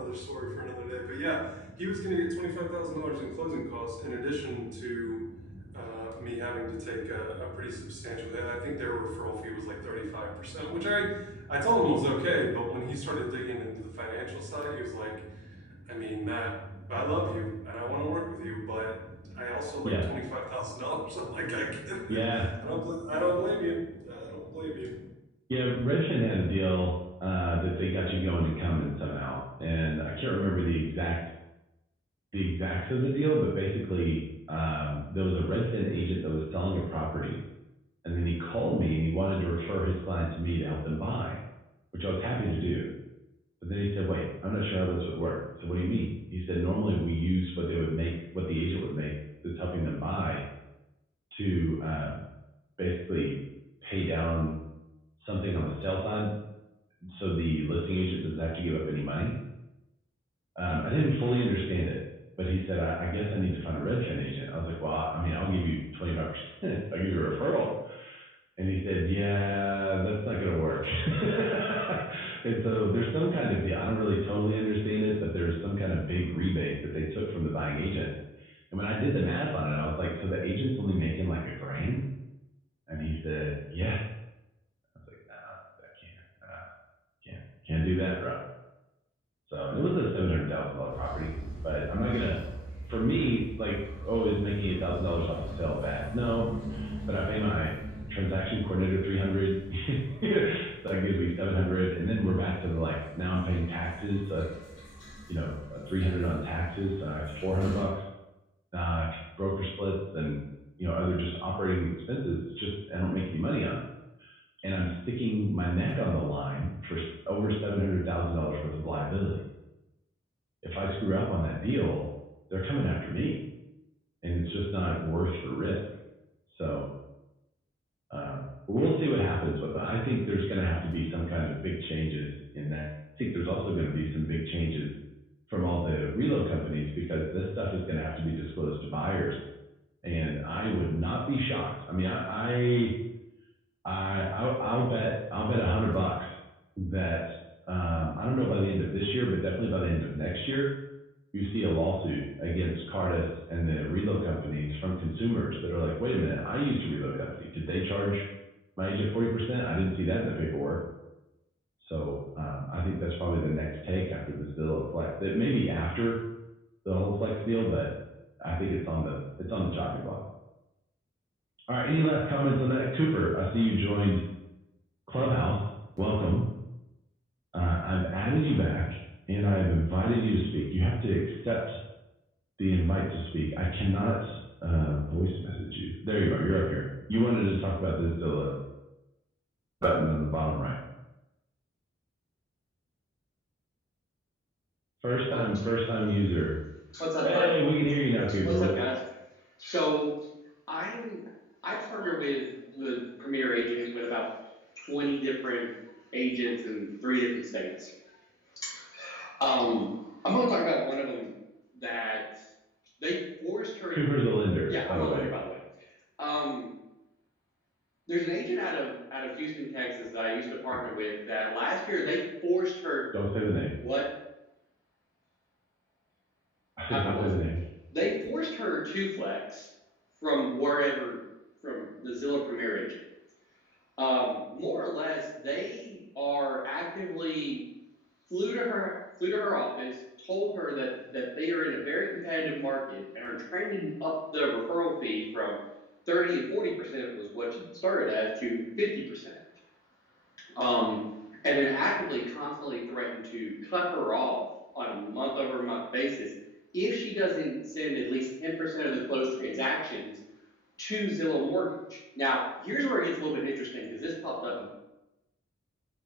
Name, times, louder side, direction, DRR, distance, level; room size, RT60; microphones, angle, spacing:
voice 1, 0.0-25.1, equal, 40° right, -2 dB, 0.8 m, -33 dB
voice 2, 22.1-22.5 25.5-26.9 27.2-31.2 32.3-34.2 34.5-37.4 38.0-41.4 41.9-42.9 43.6-49.1 49.4-50.4 51.3-52.1 52.8-53.3 53.8-54.6 55.2-56.3 57.1-59.3 60.6-62.0 62.4-68.3 68.6-78.1 78.4-82.0 82.9-84.0 85.3-85.6 86.4-86.7 87.2-87.4 87.6-88.4 89.5-91.3 91.6-92.3 92.9-93.8 94.0-97.7 98.1-104.4 105.3-108.0 108.7-110.4 110.8-113.8 114.2-114.4 114.6-119.4 120.6-122.0 122.5-123.3 124.2-125.8 126.5-126.8 128.1-128.4 128.7-132.9 133.2-134.9 135.5-139.4 140.0-142.9 143.8-146.4 146.8-147.4 147.7-150.7 151.3-158.2 158.8-160.8 161.8-166.2 166.9-167.9 168.4-169.2 169.5-170.2 171.7-174.2 175.1-175.7 176.0-176.5 177.5-179.0 179.3-181.8 182.6-188.6 189.8-190.7 195.0-196.6 197.2-198.8 213.9-215.2 223.1-223.7 226.8-227.6, right 1 dB, 20° right, -5 dB, 0.4 m, -29 dB
sound 1, 90.9-107.8, right 1 dB, 80° left, 0.7 m, -41 dB
voice 3, 196.9-197.5 198.4-198.9 199.6-200.1 200.7-201.2 201.6-204.2 204.8-205.7 206.1-207.9 208.6-211.3 211.7-212.2 213.0-214.0 214.7-215.6 216.2-216.7 218.1-223.0 223.8-224.0 226.9-227.3 227.9-229.7 230.2-231.2 231.6-233.0 234.0-237.6 238.3-238.9 239.2-239.9 240.2-245.6 246.1-249.4 250.5-251.0 251.4-254.4 254.7-256.3 256.7-260.1 260.8-264.7, equal, 20° left, -6 dB, 0.9 m, -31 dB
2.6 x 2.1 x 3.7 m, 0.90 s
head